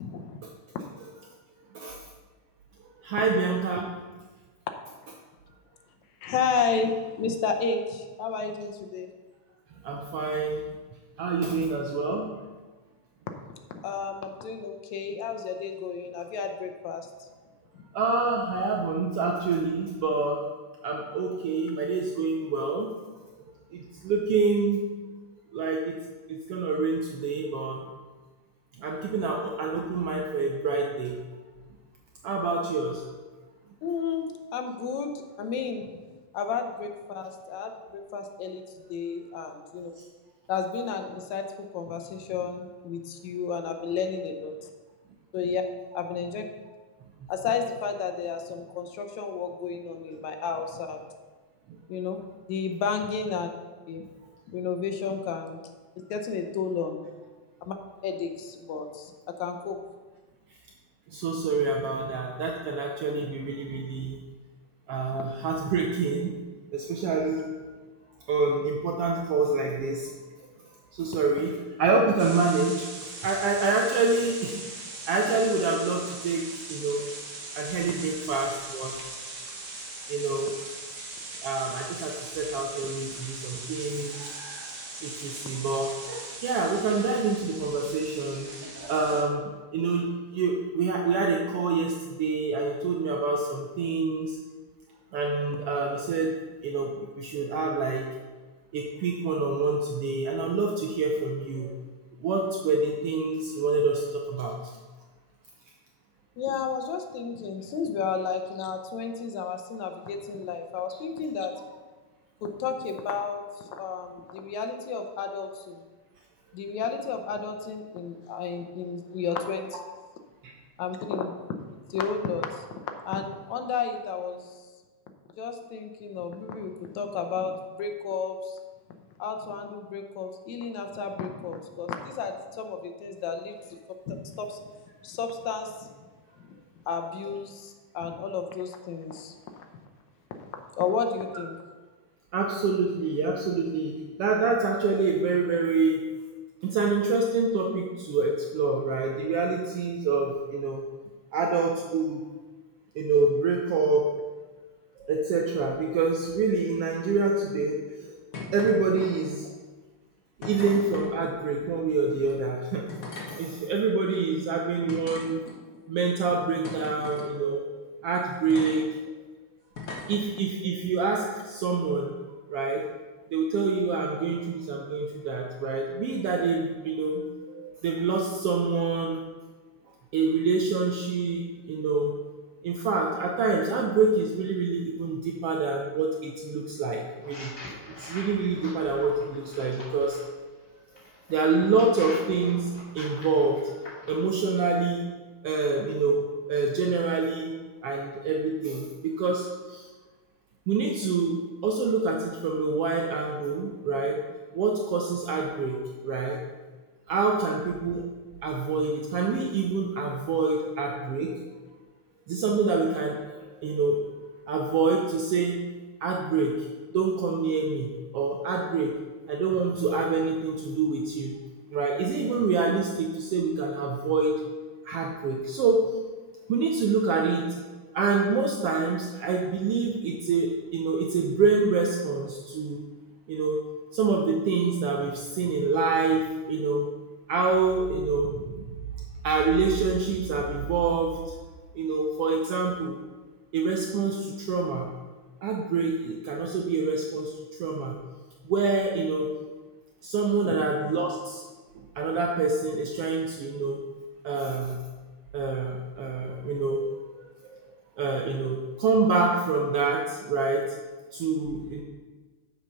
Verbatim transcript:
Hi Bianca, Hi, mister H. How are you doing today? I'm fine. How are you doing as well? Um, I'm doing okay. How's your day going? Have you had breakfast? Uh, I haven't actually, but I'm okay. My day is going well. It's looking like it's it's gonna rain today, but I'm keeping an, an open mind for a bright day. How about yours? Mm, I'm good. I mean, I've had breakfast. I had breakfast early today, and you know, there's been an insightful conversation with you, and I've been learning a lot. So yeah, I've been enjoying. Aside the fact that there are some construction work going on in my house, and you know, the banging and the renovation can it's getting a toll on my headaches, but I can cope. So sorry about that. That can actually be really, really uh, heartbreaking, especially on important calls like this. So sorry. I hope you can manage. I, I, I actually I actually would have loved to take, you know, an early breakfast, but you know, um, I just have to set out early to do some things, et cetera. But yeah, we can dive into the conversation. Um, you know, you we had we had a call yesterday and you told me about some things and uh, you said you know we should have like a quick one-on-one today and I'd love to hear from you. What were the things you wanted us to talk about? Yeah, I was just thinking, since we are like in our twenties and we're still navigating life, I was thinking that we could talk about um, the reality of adulting, the reality of adulting in uh, in, in your twenties. I mean, it's a whole lot. And under it, I was just thinking of maybe we could talk about breakups, how to handle breakups, healing after breakups, because these are some of the things that lead to subst- subs- substance abuse and all of those things. Or what do you think? Absolutely, absolutely. That that's actually a very, very it's an interesting topic to explore, right? The realities of you know adulthood, you know, breakup, et cetera. Because really in Nigeria today, everybody is healing from heartbreak one way or the other. If everybody is having one mental breakdown, you know, heartbreak, if if if you ask someone, right, they will tell you I'm going through this, I'm going through that, right? Be it that they you know they've lost someone, a relationship, you know. In fact, at times heartbreak is really, really even deeper than what it looks like. Really, it's really, really deeper than what it looks like because there are lots of things involved emotionally, uh, you know, uh, generally, and everything. Because we need to also look at it from a wide angle, right? What causes outbreak, right? How can people avoid it? Can we even avoid outbreak? Is this something that we can, you know, avoid to say, outbreak, don't come near me, or outbreak, I don't want to have anything to do with you, right? Is it even realistic to say we can avoid heartbreak? So we need to look at it, and most times I believe it's a, you know, it's a brain response to, you know, some of the things that we've seen in life, you know, how, you know, our relationships have evolved. You know, for example, a response to trauma. Heartbreak can also be a response to trauma, where you know someone that had lost another person is trying to you know uh, uh, uh, you know uh, you know come back from that, right, to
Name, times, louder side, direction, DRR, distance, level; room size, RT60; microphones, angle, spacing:
voice 1, 0.0-0.4 6.2-9.1 13.8-17.3 33.8-35.9 36.3-38.6 38.9-39.9 40.5-44.7 45.3-45.6 45.9-46.4 47.3-51.0 51.9-52.2 52.5-53.5 53.9-54.0 54.5-55.6 56.1-57.0 57.6-57.8 58.0-59.8 106.4-111.5 112.4-115.8 116.5-119.8 120.8-121.3 121.9-122.6 123.0-124.5 125.4-128.6 129.2-133.6 134.1-134.6 135.0-135.9 136.9-139.7 140.5-141.6 250.5-250.6, left 6 dB, 75° left, 5 dB, 2.0 m, -32 dB
voice 2, 3.0-3.9 9.8-10.6 11.2-12.3 17.9-20.4 20.8-22.9 23.7-24.8 25.5-26.0 26.3-27.8 28.8-31.2 32.2-33.0 51.7-51.8 61.1-64.2 64.9-66.3 66.7-67.5 68.3-70.1 70.9-72.8 73.2-74.6 75.1-77.0 77.5-79.0 80.1-80.5 81.4-84.3 85.0-85.9 86.4-88.5 88.9-94.4 95.1-96.3 96.6-98.0 98.7-101.8 102.2-104.6 120.4-120.5 142.3-146.0 146.6-150.8 151.3-152.2 152.9-154.1 155.0-158.2 158.5-159.5 160.4-162.9 163.3-165.4 165.9-167.6 168.0-168.9 170.1-172.2 172.5-172.9 173.3-179.2 180.1-182.2 182.6-187.5 188.0-190.2 191.3-192.7 192.9-193.6 194.1-195.1 195.4-197.5 197.8-199.9 200.7-204.2 204.5-206.4 207.1-208.1 208.4-211.5 212.3-214.1 214.5-215.6 216.0-216.7 216.9-218.9 219.3-221.4 221.7-224.4 224.8-225.8 226.5-227.5 227.9-232.8 233.3-233.6 233.9-236.9 237.3-238.8 239.2-241.3 241.7-243.0 243.5-244.9 245.4-247.3 247.6-248.0 248.4-249.3 250.0-251.4 251.7-253.8 254.2-254.8 255.3-257.0 257.5-257.6 258.0-260.6 261.1-261.8, right 4 dB, 85° right, 1 dB, 1.3 m, -26 dB
sound 1, 72.2-89.2, right 2 dB, 45° right, 1.4 m, -40 dB
sound 2, 158.3-158.7 159.0-159.4 160.4-161.1 162.2-162.3 162.9-163.4 164.0-164.2 164.9-165.8 166.6-167.3 168.5-168.8 169.7-170.2 171.3-171.4, left 3 dB, 50° left, 1.0 m, -38 dB
sound 3, 187.2-190.3 191.0-194.3, left 1 dB, 30° left, 2.3 m, -43 dB
7.5 x 7.1 x 5.6 m, 1.3 s
omnidirectional pair, 3.6 m